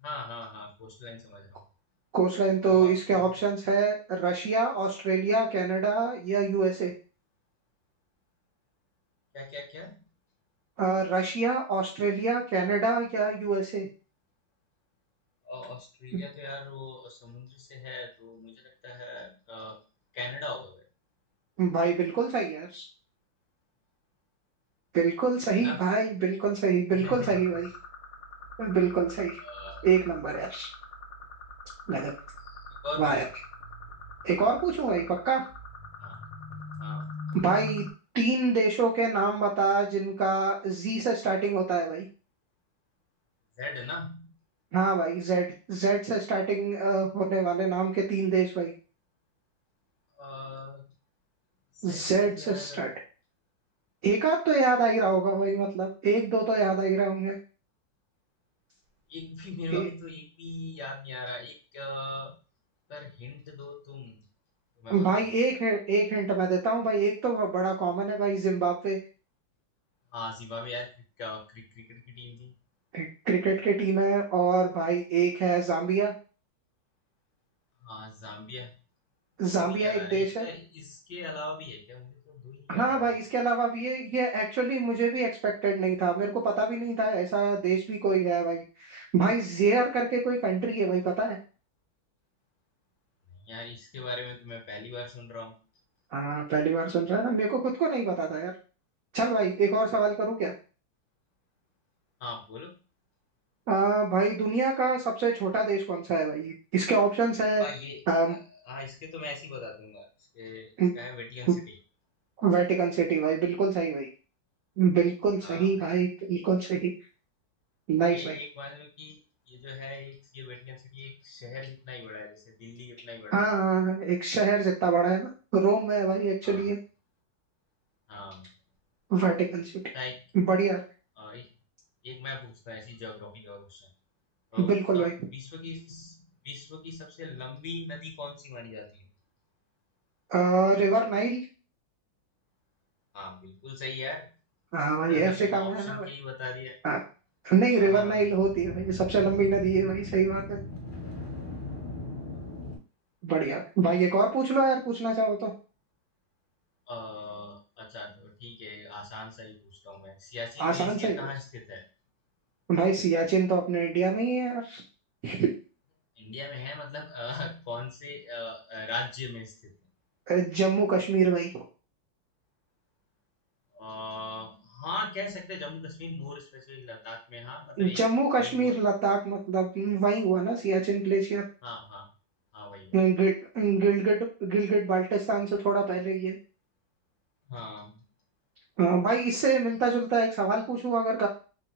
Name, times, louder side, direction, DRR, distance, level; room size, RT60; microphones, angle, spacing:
voice 1, 0.0-1.6 2.6-3.3 9.3-10.0 15.4-19.8 20.1-20.8 25.6-25.8 26.9-27.4 29.4-29.9 32.4-33.2 36.0-36.2 36.8-37.1 43.6-44.3 50.2-50.9 51.7-52.9 59.1-62.3 62.9-64.2 64.8-65.3 70.1-70.9 71.2-72.5 77.8-78.7 79.4-83.1 93.3-95.5 102.2-102.8 107.6-110.1 110.3-111.8 115.4-115.9 118.1-119.2 119.5-123.5 126.4-126.7 128.1-128.5 129.9-130.2 131.2-131.5 132.0-133.9 134.5-139.0 143.1-144.3 145.1-146.8 147.7-148.3 156.9-161.8 166.2-169.7 173.7-178.0 178.4-178.7 181.6-182.1 182.5-183.0 187.5-188.0, left 3 dB, 65° left, 2 dB, 1.2 m, -40 dB
voice 2, 2.1-6.9 10.8-13.9 16.1-16.2 21.6-22.8 24.9-27.7 28.6-29.4 29.8-30.7 31.9-32.1 33.0-33.2 34.2-35.4 37.3-37.8 38.1-42.0 44.7-48.7 51.8-52.9 54.0-57.4 59.7-59.9 64.9-69.0 72.9-76.1 79.4-80.5 82.7-91.4 96.1-98.5 99.1-100.5 103.7-107.6 108.1-108.4 110.8-110.9 111.5-111.6 112.4-114.1 114.8-116.9 117.9-118.4 123.3-126.8 129.1-129.7 130.3-130.8 134.6-135.1 140.3-141.4 144.7-146.1 146.8-147.0 147.4-150.6 153.2-155.5 160.6-161.3 162.7-164.8 165.2-165.5 170.3-171.7 177.8-181.4 182.9-186.4 188.8-191.3, right 4 dB, 85° right, 0 dB, 0.7 m, -26 dB
sound 1, 27.0-37.9, left 3 dB, 85° left, 1.4 m, -42 dB
sound 2, 147.8-152.8, left 2 dB, 45° left, 0.6 m, -38 dB
3.8 x 2.2 x 2.8 m, 0.34 s
omnidirectional pair, 2.2 m